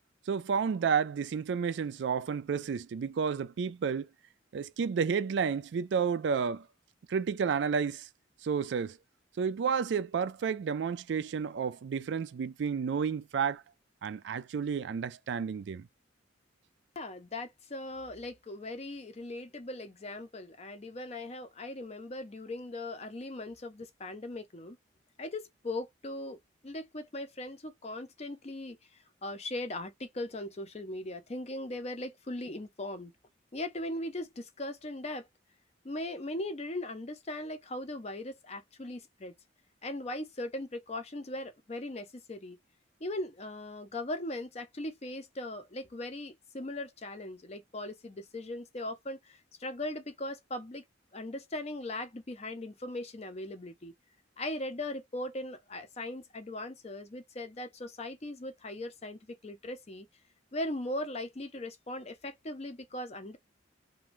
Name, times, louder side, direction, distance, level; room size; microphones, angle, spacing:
voice 1, 0.3-4.1 4.5-6.7 7.1-8.1 8.4-9.0 9.4-13.6 14.0-15.9, right 6 dB, 65° right, 0.3 m, -31 dB
voice 2, 17.0-24.8 25.2-26.4 26.6-28.8 29.2-33.1 33.5-35.3 35.8-39.3 39.8-42.6 43.0-50.8 51.1-53.9 54.4-60.1 60.5-63.4, left 1 dB, 35° left, 0.6 m, -39 dB
2.5 x 2.2 x 3.0 m
head